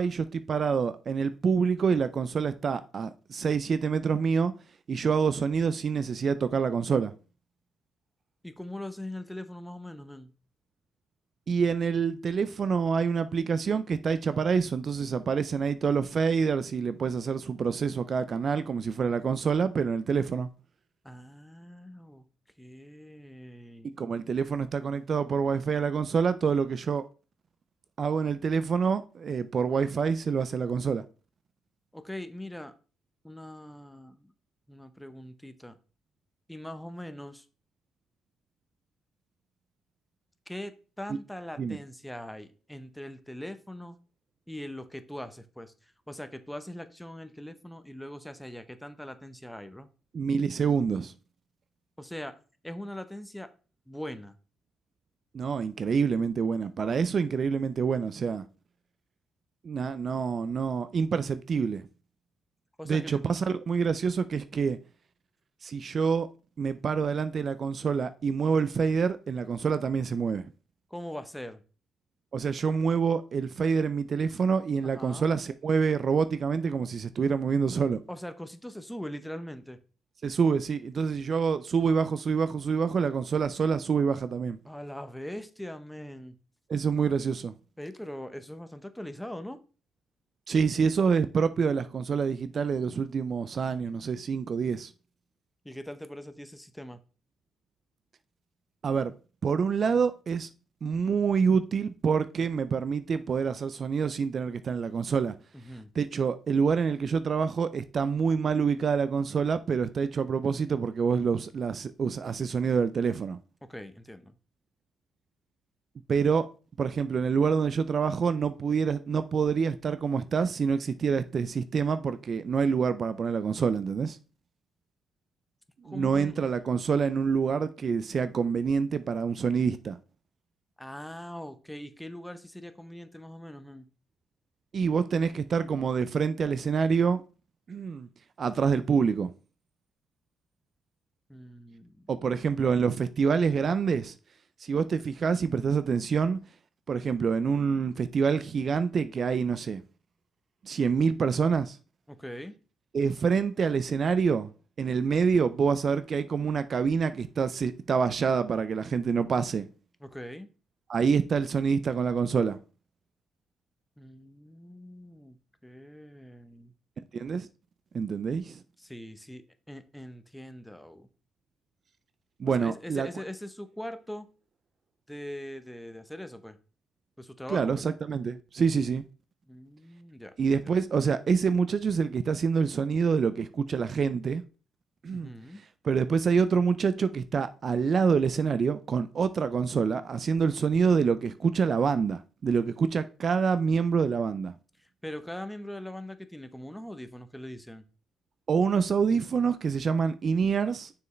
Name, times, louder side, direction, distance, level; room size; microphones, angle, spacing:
voice 1, 0.0-4.5 4.9-7.1 11.5-20.5 24.0-27.0 28.0-31.0 41.6-41.8 50.1-51.1 55.3-58.4 59.6-61.8 62.9-64.8 65.6-66.3 66.6-70.5 72.3-78.0 80.2-84.6 86.7-87.5 90.5-94.9 98.8-99.1 99.4-100.5 100.8-105.3 106.0-113.4 116.1-116.5 116.8-124.2 125.9-130.0 134.7-137.2 137.7-138.1 138.4-139.3 142.1-144.1 144.6-146.4 146.9-149.8 150.6-151.8 152.9-154.5 154.8-159.7 160.9-162.6 167.1-167.5 167.9-168.6 172.4-173.1 177.5-179.0 180.4-184.4 185.0-185.3 185.8-194.5 198.5-200.9, right 6 dB, 50° right, 0.4 m, -27 dB
voice 2, 8.4-10.3 21.0-22.2 22.6-23.9 31.9-32.7 33.2-34.3 34.7-35.8 36.5-37.5 40.5-44.0 44.5-49.9 52.0-52.3 52.6-53.5 53.9-54.4 62.8-63.2 70.9-71.6 74.8-75.3 78.1-79.8 84.7-86.4 87.8-89.6 95.6-97.0 105.5-105.9 113.6-114.4 125.8-126.4 130.8-133.9 141.3-142.0 152.1-152.6 160.0-160.5 164.0-165.4 165.6-166.7 168.8-171.1 172.4-174.3 175.1-176.6 177.2-177.8 179.5-180.3 180.6-180.8 185.1-185.6 194.8-197.8, left 1 dB, 5° left, 0.7 m, -41 dB
6.5 x 4.6 x 3.2 m
cardioid pair, 90°, 0 cm